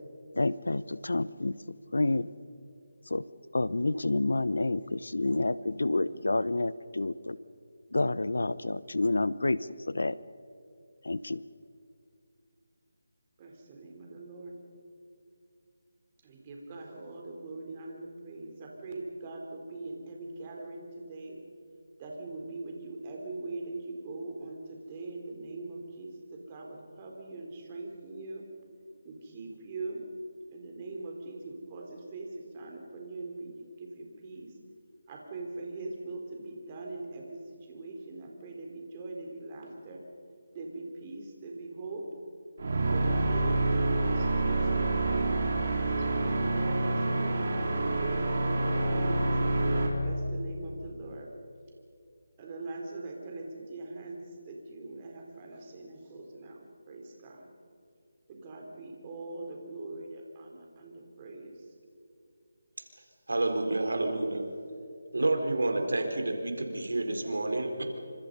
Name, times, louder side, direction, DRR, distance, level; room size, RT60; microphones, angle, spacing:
voice 1, 0.3-2.3 3.1-3.2 3.5-7.4 7.9-10.2 11.0-11.4, left 2 dB, 85° left, 18 dB, 0.9 m, -29 dB
voice 2, 13.4-14.5 16.2-21.4 22.0-28.4 29.0-30.0 30.5-34.5 35.1-37.4 37.7-40.0 40.5-42.1 42.9-49.3 50.0-51.3 52.4-56.6 56.9-57.5 58.3-61.5, right 2 dB, 25° right, 0 dB, 4.1 m, -42 dB
sound 1, 42.6-49.9, right 2 dB, 50° right, 4.4 m, -27 dB
voice 3, 63.3-64.5 65.1-67.8, right 2 dB, 85° right, 4 dB, 4.4 m, -29 dB
28.5 x 25.0 x 5.5 m, 2.5 s
figure-of-eight pair, 165°, 0 cm